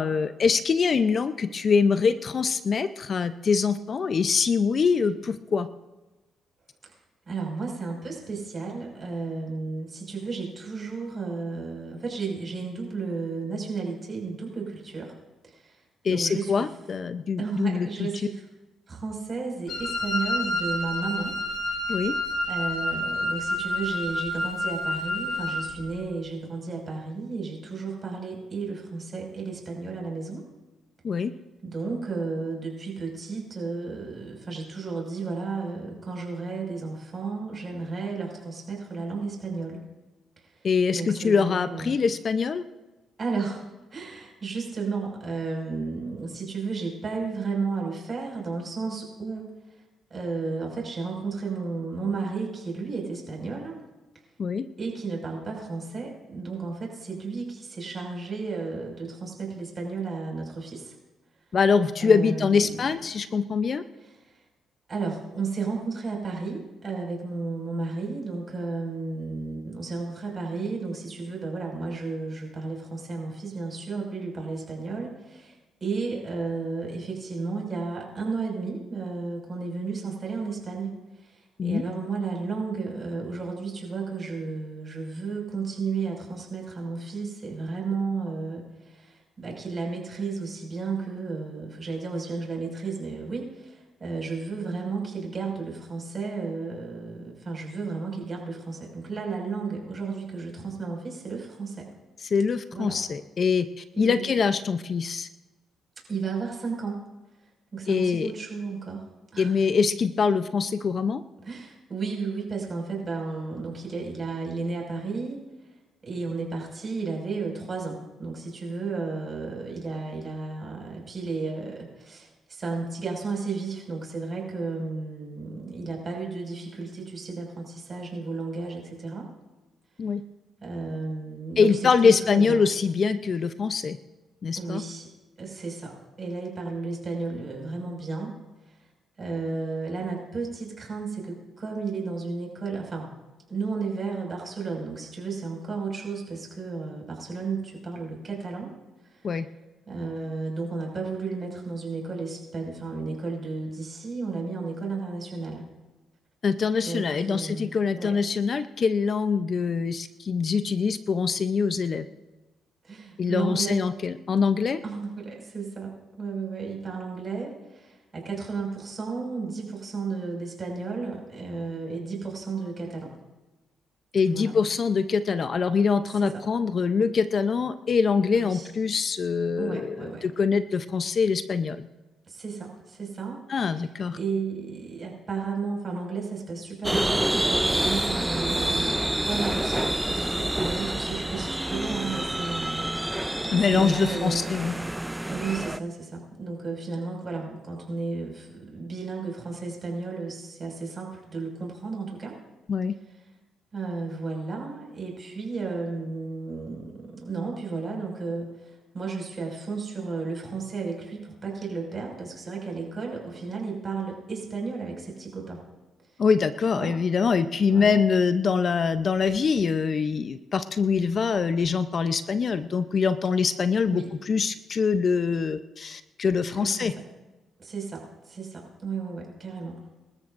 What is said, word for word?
Heu, est-ce qu'il y a une langue que tu aimerais transmettre à tes enfants et si oui, heu, pourquoi? Alors moi, c'est un peu spécial. Hem, si tu veux, j'ai toujours, heu, en fait, j'ai j'ai une double, nationalité, une double culture. Et Donc je c'est suis quoi f ta du double ouais, je culture? suis française et espagnole de ma maman. Oui, Heu, donc si tu veux, j'ai j'ai grandi à Paris, enfin je suis née et j'ai grandi à Paris et j'ai toujours parlé et le français et l'espagnol à la maison. oui, Donc heu, depuis petite, heu, enfin j'ai toujours dit voilà, heu, quand j'aurai des enfants, j'aimerais leur transmettre la langue espagnole. et est-ce que Donc tu c'est leur as vrai que appris l'espagnol? alors justement, hem, si tu veux, j'ai pas eu vraiment à le faire dans le sens où, heu, en fait, j'ai rencontré mon mon mari qui lui est espagnol Oui, et qui ne parle pas français. Donc en fait, c'est lui qui s'est chargé, heu, de transmettre l'espagnol à notre fils. bah, alors tu habites en Espagne, Hem si je comprends bien? Alors, on s'est rencontrés à Paris, heu, avec mon mon mari, donc hem, on s'est rencontrés à Paris, donc si tu veux, bah, voilà, moi je je parlais français à mon fils, bien sûr, lui, il lui parlait espagnol et heu, effectivement, il y a un an et demi, heu, qu'on est venu s'installer en Espagne et Mmh. alors moi, la langue, heu, aujourd'hui, tu vois, que je je veux continuer à transmettre à mon fils, c'est vraiment, heu, bah, qu'il la maîtrise aussi bien que, heu, j'allais dire aussi bien que je la maîtrise, mais euh, oui, heu, je veux vraiment qu'il garde le français, heu, enfin, je veux vraiment qu'il garde le français. Donc là, la langue aujourd'hui que je transmets à mon fils, c'est le français. C'est le Voilà. français et il a quel Mmh. âge ton fils? Il va avoir cinq ans, donc c'est un petit bout de Et chou encore. et mais est-ce qu'il parle le français couramment? Oui, oui, oui, parce qu'en fait, ben, donc il est il a il est né à Paris et on est parti. Il avait, heu, trois ans. Donc si tu veux, heu, il a il a et puis il est, heu, c'est un petit garçon assez vif, donc c'est vrai que, hem, il a pas eu de difficultés, tu sais, d'apprentissage niveau langage et cetera. Oui. Hem, Et donc il c'est parle plutôt très l'espagnol bien. aussi bien que le français, n'est-ce pas? Oui, c'est ça et là, il parle l'espagnol, heu, vraiment bien. Heu, là, ma petite crainte, c'est que comme il est dans une école enfin, nous, on est vers Barcelone, donc si tu veux, c'est encore autre chose parce que, heu, Barcelone, tu parles le catalan. Ouais. Heu, donc on n'a pas voulu le mettre dans une école espagne enfin, une école de d'ici, on l'a mis en école internationale. International et Donc dans cette heu, école ouais. internationale, quelle langue, heu, est-ce qu'ils utilisent pour enseigner aux élèves? Ils leur enseignent en L'anglais. quel en anglais? En anglais, c'est ça. Ouais, ouais, ouais, il parle anglais à quatre-vingts, dix de d'espagnol, heu et dix de catalan. Et dix Voilà, de catalan. Alors il est en train c'est ça. d'apprendre le catalan et l'anglais en Oui. plus, Ouais, ouais, heu, ouais. de connaître le français et l'espagnol. C'est ça, c'est ça Ah d'accord. et apparemment enfin l'anglais ça se passe super bien, donc l'espagnol ça devrait voilà, ça ça devrait parler tout ce qu'il faut si tu veux, hein et c'est, hem, Un c'est mélange de déjà, heu français, oui. oui c'est ça, c'est ça. Donc heu, finalement voilà, quand on est, heu, f bilingue français-espagnol, heu, c'est assez simple de le comprendre en tout cas. Oui. Heu, voilà et puis, hem, non, puis voilà donc heu, moi je suis à fond sur, heu, le français avec lui pour pas qu'il le perde parce que c'est vrai qu'à l'école, au final, il parle espagnol avec ses petits copains, Oui tu d'accord, vois? évidemment et puis Voilà. même, heu, dans la dans la vie, heu, il partout où il va, heu, les gens parlent espagnol, donc il entend l'espagnol beaucoup Oui, plus que le que le que le français. français. C'est ça, c'est ça. Oui, ouais, ouais, carrément.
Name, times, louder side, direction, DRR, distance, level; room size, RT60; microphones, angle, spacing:
voice 1, 0.0-5.7 16.0-18.1 21.9-22.1 31.0-31.3 40.6-42.6 54.4-54.7 61.5-63.8 81.6-81.8 102.2-105.3 107.9-108.3 109.4-111.2 130.0-130.2 131.6-134.0 134.4-134.8 149.2-149.5 156.4-162.1 163.2-164.8 174.1-181.9 183.5-184.2 193.5-194.7 202.7-202.9 216.2-226.9, left 5 dB, 45° left, 11 dB, 0.6 m, -24 dB
voice 2, 7.3-15.1 15.4-15.8 16.1-16.7 17.4-18.4 18.9-21.4 21.9-22.0 22.5-30.4 31.6-39.8 40.4-40.5 40.9-42.0 43.2-43.6 43.9-49.5 50.1-53.8 54.8-60.9 62.0-62.9 64.0-64.4 64.9-101.9 102.7-103.0 103.9-104.2 106.1-107.0 107.7-109.1 109.3-109.5 111.4-115.4 116.0-129.3 130.6-132.6 134.6-135.1 135.4-138.3 138.7-138.8 139.2-143.1 143.5-148.7 149.0-149.3 149.9-155.7 156.8-158.1 162.8-163.9 164.8-173.2 174.3-174.6 176.1-176.3 178.3-178.7 179.6-180.2 182.3-183.4 183.7-183.8 184.1-188.9 189.2-194.7 195.2-202.4 203.7-215.6 216.7-216.9 217.7-218.0 223.9-224.1 226.6-226.9 227.6-229.8, right 4 dB, 40° right, 0 dB, 5.6 m, -33 dB
Wind instrument woodwind instrument, 19.7-25.7, left 1 dB, 70° left, 4.2 m, -29 dB
sound 1, 186.8-195.8, right 1 dB, 5° right, 0.4 m, -27 dB
25.0 x 13.5 x 2.6 m, 1.1 s
cardioid pair, 90°, 0 cm